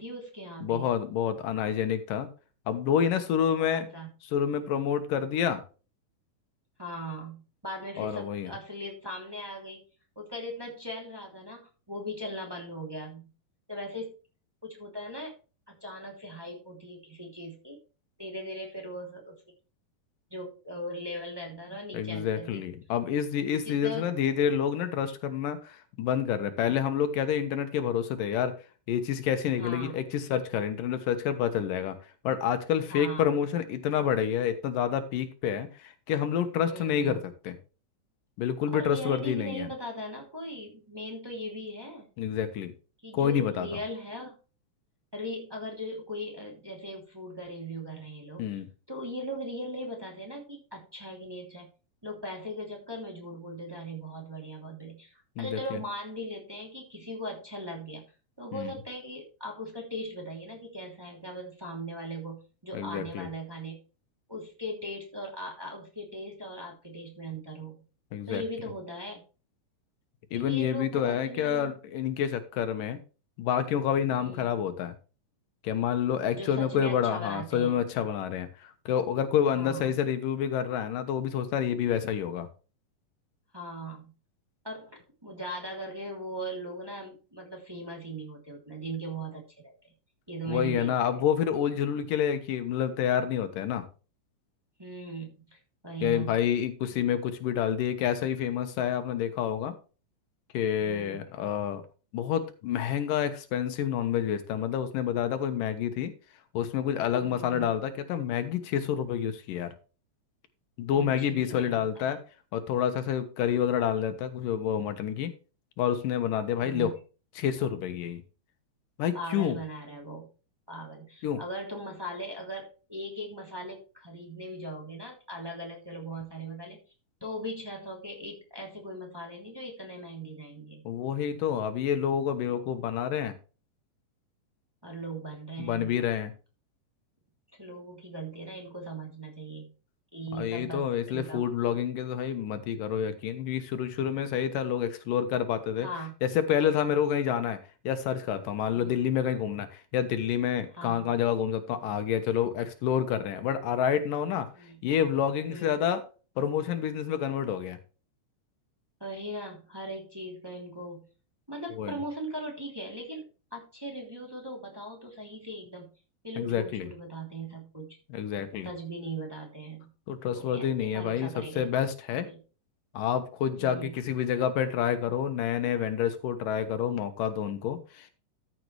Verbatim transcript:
थी उसके यहाँ पे। बहुत बहुत अनहाइजेनिक था। अब वो ही ना, शुरू में अच्छा। शुरू में प्रमोट कर दिया। हाँ, बाद में फिर और सब वही। असलियत सामने आ गई। उसका जितना चल रहा था ना, वो भी चलना बंद हो गया। जब ऐसे कुछ होता है ना, अचानक से हाइप होती है किसी चीज की, धीरे धीरे फिर वो उसकी जो लेवल रहता है ना, नीचे आने एग्जैक्टली लगती है। exactly. अब इस इस रीजन से ना जिधर धीरे धीरे लोग ना ट्रस्ट करना बंद कर रहे हैं। पहले हम लोग क्या थे, इंटरनेट के भरोसे थे यार, ये चीज़ कैसी निकलेगी, हाँ एक चीज़ सर्च कर, इंटरनेट सर्च कर, पता चल जाएगा। बट आजकल फेक हाँ। प्रमोशन इतना बढ़ गया है, इतना ज़्यादा पीक पे है कि हम लोग ट्रस्ट नहीं कर हम्म। सकते। बिल्कुल भी और रियलिटी ट्रस्टवर्दी भी नहीं नहीं है। बताता है ना कोई। मेन तो ये भी है एग्जैक्टली exactly. कि कोई जो नहीं बताता। रियल है। रि, अगर जो कोई अ, जैसे फूड का रिव्यू कर रहे हैं ये लोग, हम्म। तो ये लोग रियल नहीं बताते ना कि अच्छा है कि नहीं अच्छा है। लोग पैसे के चक्कर में झूठ बोल देते हैं, अरे बहुत बढ़िया बहुत बढ़िया। अच्छा चलो, एग्जैक्टली। मान भी लेते हैं कि किसी को अच्छा लग गया, तो हो हम्म। सकता है कि आप उसका टेस्ट बताइए ना कि कैसा है, क्या पता सामने वाले को जो आने एग्जैक्टली। वाला है खाने, उसके टेस्ट और आ, आ, उसके टेस्ट और आपके टेस्ट में अंतर हो। तो ये भी तो एग्जैक्टली। होता है। इवन ये ये भी लोग तो पता है नहीं क्या, मतलब। इनके चक्कर में बाकियों का भी नाम हम्म। खराब होता है। क्या मान लो जो एक्चुअल में सच कोई में बड़ा, अच्छा हाँ बनाते सच हैं। में अच्छा बना रहे हैं, कि अगर कोई अंदर सही हाँ से रिव्यू भी कर रहा है ना, तो वो भी सोचता है ये भी वैसा ही होगा। हाँ। और वो ज्यादा करके वो लोग ना, मतलब फेमस ही नहीं होते उतना, जिनके बहुत अच्छे रहते हैं। ये तो वही मैंने है ना, देखा अब है। वो फिर उल जुलूल के लिए कि मतलब तैयार नहीं होते हैं ना, हम्म। वही कि ना। भाई उसी में कुछ भी डाल दिए। कैसा ही फेमस सा है, आपने देखा होगा कि हम्म। अ, बहुत महंगा एक्सपेंसिव नॉनवेज बेचता है। मतलब उसने बताया था, कोई मैगी थी, उसमें कुछ अलग मसाला हम्म। डालता, कहता मैगी छः सौ रुपये की उसकी यार। दो मैगी अच्छा बीस वाली डालता है, और थोड़ा सा से करी वगैरह डाल देता है, कुछ वो मटन की, और उसने बना दिया भाई लो, हम्म। छः सौ रुपये की है ये। भाई क्यों? पागल बना रहा है वो। पागल। क्यों? अगर तुम मसाले, अगर एक एक मसाले खरीदने भी जाओगे ना, अलग अलग चलो बहुत सारे मसाले, तो भी छह सौ के एक ऐसे कोई मसाले नहीं जो इतने महंगे जाएंगे। वही तो, अब ये लोगों को बेवकूफ़ बना रहे हैं, और लोग बन रहे बन भी हैं। रहे हैं। तो लोगों की गलती है ना, इनको समझना चाहिए कि और ये सब यही तो, बस इसलिए मतलब। फूड ब्लॉगिंग के तो भाई मत ही करो यकीन, क्योंकि शुरू शुरू में सही था, लोग एक्सप्लोर कर पाते थे। हाँ जैसे पहले था, मेरे को कहीं जाना है या सर्च करता हूँ, मान लो दिल्ली में कहीं घूमना है, या दिल्ली में कहाँ हाँ। कहाँ जगह घूम सकता हूँ, आ गया चलो एक्सप्लोर कर रहे हैं। बट राइट नाउ ना, हम्म। ये ब्लॉगिंग से हम्म। ज़्यादा प्रमोशन बिजनेस में कन्वर्ट हो गया है। वही ना, हर एक चीज का इनको, मतलब वो है। प्रमोशन करो ठीक है, लेकिन अच्छे रिव्यू तो दो, बताओ तो सही से एकदम। ये लोग झूठ एग्जैक्टली। झूठ बताते हैं सब कुछ। एग्जैक्टली। सच भी नहीं बताते हैं। तो तो ट्रस्टवर्दी कैसे नहीं है भाई, भरोसा सबसे करेंगे। बेस्ट है आप खुद जाके हम्म। किसी भी जगह पे ट्राई करो, नए नए वेंडर्स को ट्राई करो, मौका दो उनको।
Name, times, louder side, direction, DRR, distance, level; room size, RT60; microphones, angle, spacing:
voice 1, 0.0-0.9 3.6-4.1 6.8-9.8 10.2-13.3 13.7-14.1 14.6-15.3 15.7-17.8 18.2-19.3 20.3-22.6 23.6-24.1 29.6-30.0 32.9-33.3 36.7-37.2 38.7-42.1 43.0-44.4 45.1-48.5 48.9-51.7 52.0-58.0 58.4-63.8 64.3-67.8 68.3-69.2 70.3-71.7 74.1-74.6 76.3-77.8 79.5-80.0 83.5-84.1 84.6-89.7 90.3-91.3 94.8-95.6 95.8-96.4 100.8-101.3 107.2-107.7 110.9-111.9 116.6-116.9 119.1-120.3 120.7-126.8 127.2-130.8 134.8-135.9 137.5-139.7 140.1-141.4 145.8-146.1 148.7-149.0 150.8-151.1 154.5-154.8 155.5-155.8 159.0-161.1 161.5-163.2 163.5-165.9 166.2-168.0 168.6-169.9 170.3-171.7 172.2-172.4 173.6-174.0, right 1 dB, 10° right, 0 dB, 2.5 m, -39 dB
voice 2, 0.6-2.3 2.7-3.9 4.3-5.6 8.0-8.5 21.9-28.5 28.9-32.0 32.2-37.2 37.4-37.6 38.4-39.7 42.2-42.7 43.1-43.7 48.4-48.7 55.4-55.8 58.5-58.8 62.7-63.3 68.1-68.4 70.3-73.0 73.4-74.9 75.6-82.5 90.5-93.9 96.0-99.8 100.5-101.8 102.1-106.1 106.5-109.7 110.8-112.2 112.5-115.3 115.8-116.9 117.4-118.2 119.0-119.6 121.2-121.4 130.8-133.4 135.6-136.3 140.3-145.9 146.2-147.6 147.8-154.5 154.8-156.0 156.4-157.8 161.7-162.0 166.4-166.9 168.1-168.7 170.1-171.3 171.6-172.3 172.9-178.1, left 9 dB, 90° left, 9 dB, 2.9 m, -28 dB
13.5 x 7.6 x 3.2 m, 0.34 s
omnidirectional pair, 3.7 m